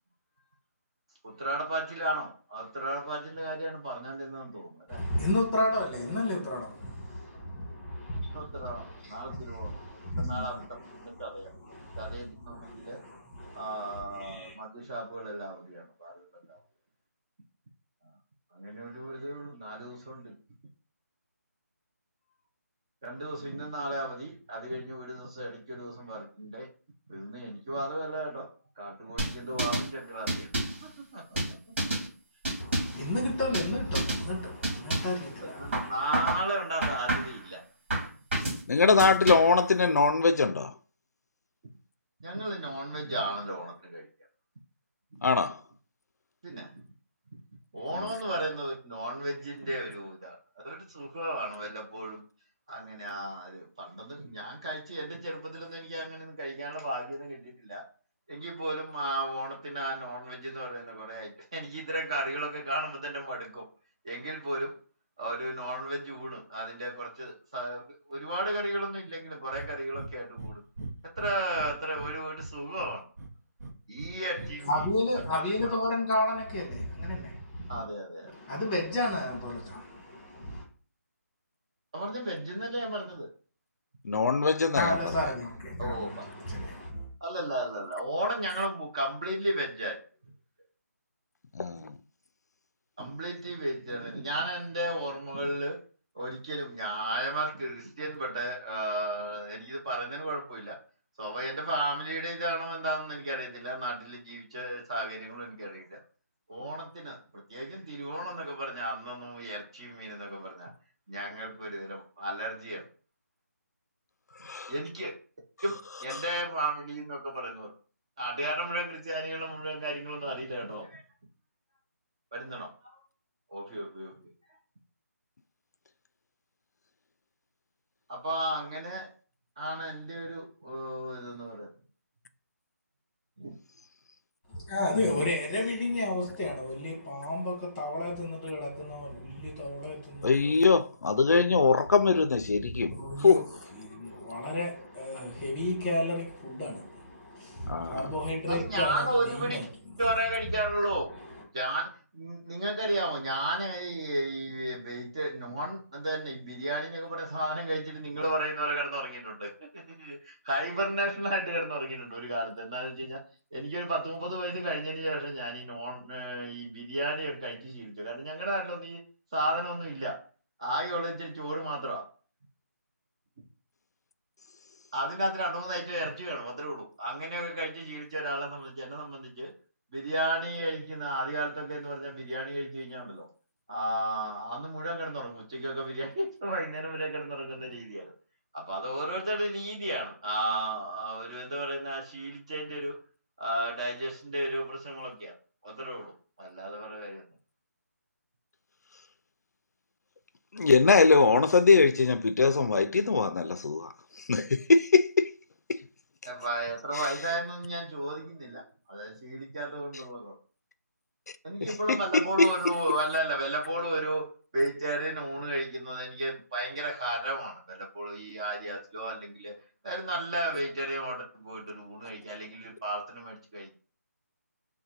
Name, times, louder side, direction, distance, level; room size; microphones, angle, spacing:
voice 1, 1.2-5.0 8.3-9.8 10.2-11.5 12.0-13.0 13.5-16.6 18.5-20.4 23.0-26.7 27.1-28.5 28.8-30.5 30.8-31.6 31.8-31.9 35.4-37.6 42.2-44.1 46.4-46.8 47.7-50.4 50.6-52.2 52.7-57.8 58.3-63.7 64.0-64.8 65.2-70.6 71.2-73.1 73.9-74.7 75.8-75.9 77.7-78.3 81.9-83.3 85.8-86.3 87.2-90.0 93.0-95.8 96.1-100.8 101.2-106.0 106.5-110.7 111.1-112.9 114.7-115.1 115.6-117.7 118.2-121.0 122.3-123.0 123.5-124.3 128.1-129.1 129.6-131.7 133.4-133.5 148.5-149.7 150.0-151.1 151.5-163.2 163.5-169.1 169.3-170.2 170.6-172.0 174.9-179.5 179.9-183.3 183.7-188.1 188.5-193.0 193.4-195.3 195.6-197.2 206.2-208.6 208.9-210.3 211.4-219.5 219.8-223.8, right 1 dB, 20° right, 0.5 m, -34 dB
voice 2, 4.9-10.5 10.8-11.2 11.6-14.5 32.6-36.0 74.7-77.8 78.3-80.6 84.7-87.1 134.5-140.6 142.9-149.6 151.2-151.3, left 1 dB, 10° left, 1.2 m, -32 dB
sound 1, 29.2-29.9 30.3-30.8 31.4-32.1 32.4-33.0 33.5-33.7 33.9-34.2 34.6-35.2 35.7-36.4 36.8-37.4 37.9-38.6 39.0-39.6, right 1 dB, 45° right, 1.9 m, -30 dB
voice 3, 38.7-40.7 45.2-45.6 48.0-48.1 84.0-85.0 91.6-91.9 114.4-114.7 134.9-135.2 140.2-142.9 143.2-143.4 147.7-148.1 200.5-203.9 204.3-205.3 211.6-212.5, left 4 dB, 75° left, 0.4 m, -22 dB
Breathing, 69.5-69.7 69.9-70.1 70.4-70.5 70.8-72.1 72.4-73.3 73.6-74.5 74.8-75.7, right 2 dB, 70° right, 0.8 m, -39 dB
5.6 x 2.2 x 2.9 m
figure-of-eight pair, 175°, 9 cm